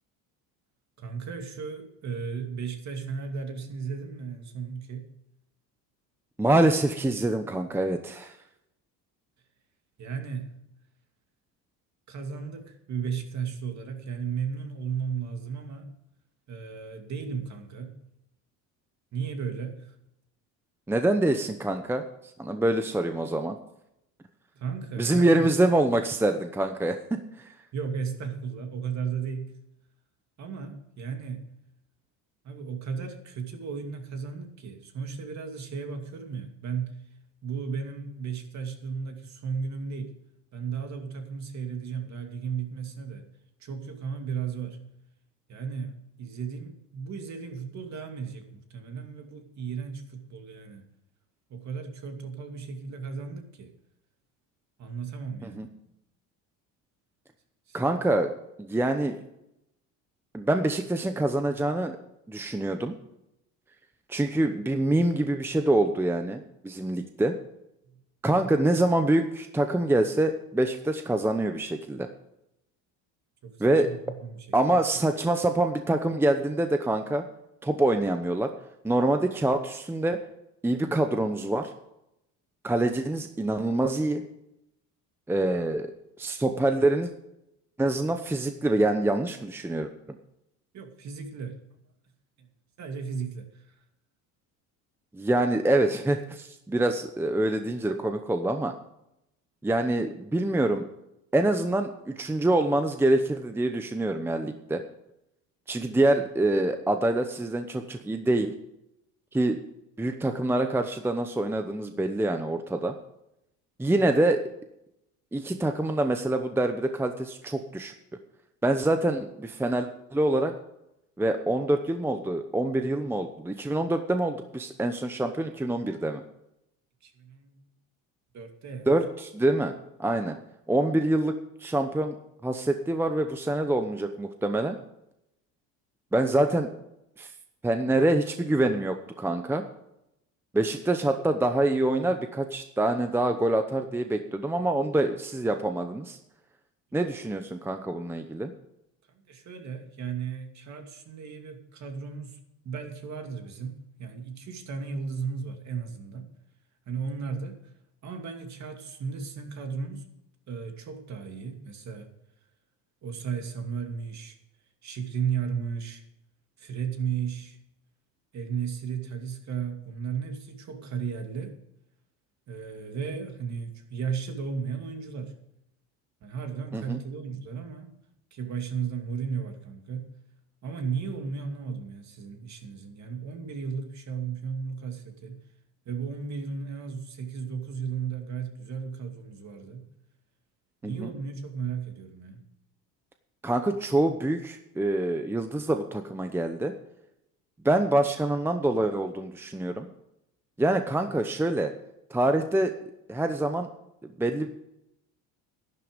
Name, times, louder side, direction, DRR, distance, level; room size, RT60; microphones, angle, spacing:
voice 1, 1.0-5.1 10.0-10.5 12.1-15.9 16.5-18.0 19.1-19.9 24.5-25.5 27.7-29.6 30.4-31.5 32.4-37.0 37.4-40.2 40.5-43.3 43.6-44.8 45.5-50.9 51.5-53.7 54.8-55.7 57.7-57.8 67.9-68.0 68.3-68.5 73.4-74.8 90.7-91.6 92.4-92.5 92.8-93.8 127.0-127.7 128.3-128.9 149.1-152.4 152.6-156.3 156.9-157.6 158.0-160.1 160.5-162.1 163.0-164.4 164.8-166.0 166.6-167.6 168.3-171.6 172.5-175.3 176.2-178.0 178.3-180.1 180.6-185.4 185.9-189.9 190.8-192.4, right 6 dB, 45° right, 5 dB, 2.5 m, -35 dB
voice 2, 6.4-8.4 20.9-22.0 22.4-23.6 25.0-27.5 55.4-55.7 57.7-58.3 58.6-59.2 60.3-62.0 62.3-62.9 64.1-67.4 68.2-72.1 73.6-73.9 74.5-77.2 77.6-78.5 78.8-80.2 80.6-81.7 82.6-84.2 85.3-85.9 86.2-87.1 87.8-89.9 95.1-98.7 99.6-100.9 101.3-104.8 105.7-108.5 109.3-109.6 110.0-112.9 113.8-114.4 115.3-117.9 118.6-120.5 121.2-126.2 128.9-129.7 130.0-130.4 130.7-131.3 131.6-132.1 132.4-134.8 136.1-136.7 137.2-137.3 137.6-139.6 140.5-146.2 146.9-148.5 176.7-177.0 190.8-191.1 193.4-196.7 197.6-199.9 200.6-201.7 202.1-202.7 203.1-203.7 204.0-204.5, right 1 dB, 5° right, 7 dB, 0.8 m, -25 dB
11.5 x 11.0 x 5.2 m, 0.83 s
cardioid pair, 120°, 38 cm